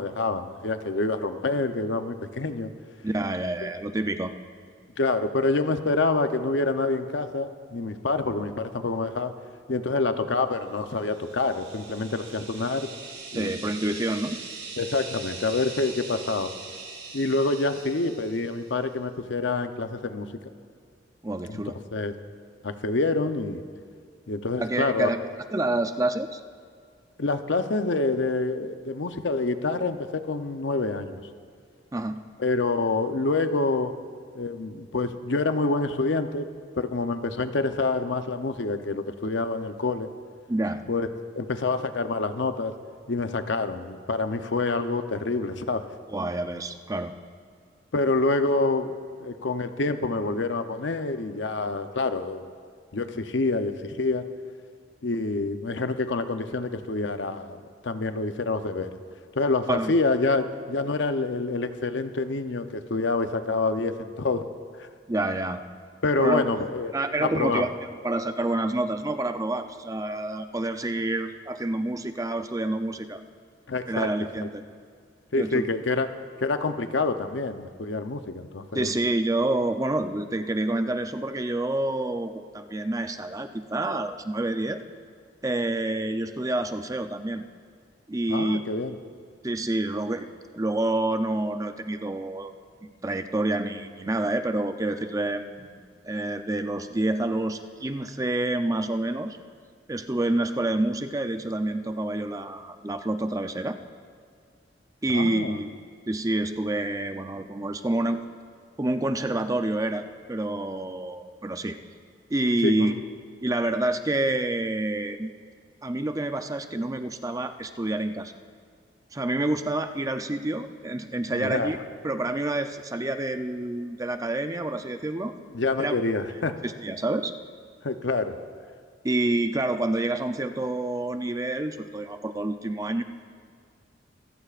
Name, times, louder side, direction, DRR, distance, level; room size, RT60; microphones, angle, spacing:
voice 1, 0.0-2.7 3.6-3.7 5.0-9.3 9.7-12.9 13.3-13.5 14.8-16.5 17.1-20.3 21.5-22.1 22.6-23.6 24.3-25.1 27.2-31.3 32.4-33.9 34.3-40.1 40.9-41.1 41.3-42.7 43.1-45.9 47.9-52.5 52.9-54.3 55.0-59.0 59.3-64.5 64.8-64.9 66.0-66.9 67.2-67.7 73.7-74.1 75.3-76.1 76.4-78.9 88.3-89.0 105.1-105.6 112.6-113.0 121.3-121.7 125.5-126.6 127.8-128.4, left 3 dB, 75° left, 9 dB, 0.8 m, -27 dB
voice 2, 3.0-4.3 13.3-14.4 21.2-21.7 24.6-25.2 25.5-26.4 31.9-32.2 40.5-40.8 46.1-47.1 59.7-59.9 65.1-65.6 66.2-66.4 66.9-67.7 68.0-73.2 73.9-74.6 75.4-75.6 78.7-84.8 85.4-87.4 88.1-88.7 89.4-90.3 90.5-92.5 93.0-99.4 99.9-103.8 105.0-105.7 106.1-108.2 108.8-111.8 112.3-112.9 113.4-115.3 115.8-118.3 119.1-121.8 122.0-125.3 125.8-125.9 126.8-127.3 129.0-133.0, right 1 dB, 20° right, 8 dB, 0.6 m, -28 dB
sound 1, 10.9-18.7, right 4 dB, 80° right, 4.1 m, -41 dB
26.0 x 15.5 x 2.5 m, 2.1 s
head